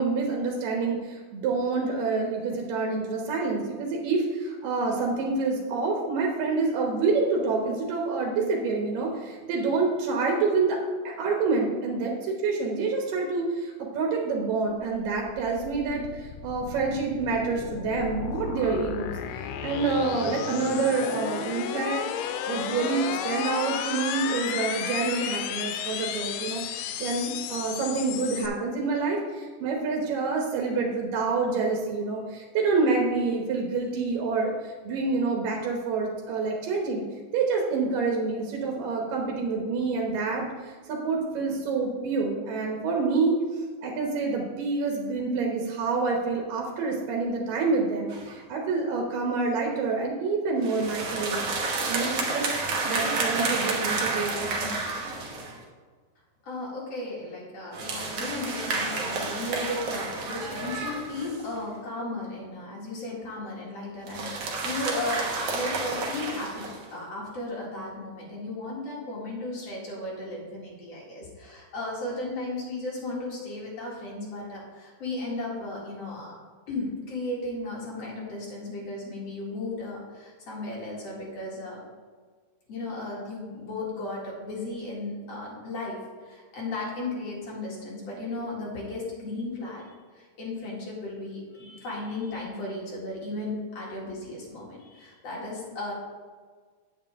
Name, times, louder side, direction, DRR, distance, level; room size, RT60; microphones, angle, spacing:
voice 1, 0.0-10.8 11.0-37.0 37.3-51.4 51.9-52.5 52.8-54.8, right 4 dB, 80° right, 0 dB, 2.8 m, -27 dB
sound 1, 14.7-28.5, left 9 dB, 90° left, 1.5 m, -33 dB
sound 2, 48.1-48.4 50.6-55.6 57.7-61.6 64.1-66.8, right 3 dB, 60° right, 1.9 m, -30 dB
voice 2, 56.5-65.2 65.5-76.4 76.7-81.8 82.7-86.0 86.2-95.9, left 2 dB, 50° left, -5 dB, 2.9 m, -35 dB
8.9 x 8.6 x 3.5 m, 1.5 s
omnidirectional pair, 3.8 m